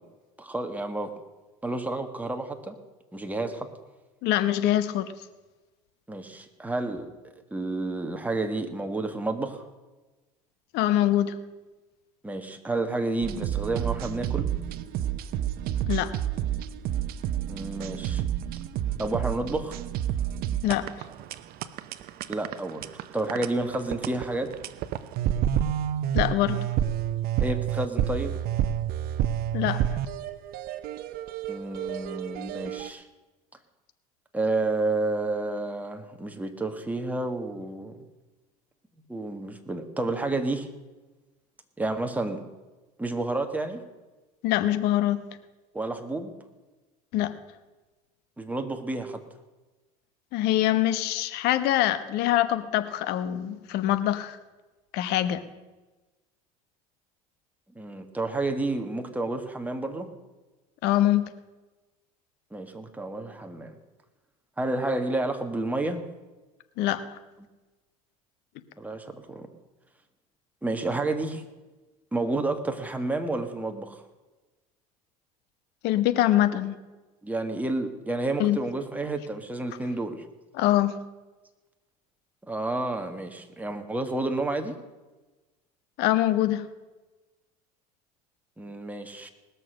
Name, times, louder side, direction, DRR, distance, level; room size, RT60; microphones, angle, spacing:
voice 1, 0.4-1.1 1.6-2.7 3.1-3.7 6.1-7.1 7.5-9.6 12.2-14.5 17.5-18.2 19.0-19.8 22.3-22.8 23.1-24.5 27.4-28.4 31.5-33.0 34.3-38.0 39.1-40.7 41.8-42.4 43.0-43.8 45.7-46.3 48.4-49.2 57.7-60.1 62.5-63.7 64.6-66.0 68.8-69.5 70.6-71.4 72.1-74.0 77.2-80.2 82.5-84.8 88.6-89.3, right 2 dB, 10° right, 5 dB, 1.7 m, -30 dB
voice 2, 4.2-5.1 10.7-11.4 15.9-16.2 20.6-20.9 26.1-26.6 29.5-29.8 44.4-45.2 47.1-47.3 50.3-54.4 54.9-55.4 60.8-61.3 66.8-67.2 75.8-76.8 78.4-78.6 80.5-81.0 86.0-86.7, left 13 dB, 60° left, 12 dB, 1.1 m, -24 dB
sound 1, 13.2-32.9, right 11 dB, 55° right, 0.7 m, -30 dB
20.0 x 6.7 x 6.4 m, 1.2 s
hypercardioid pair, 85°, 19 cm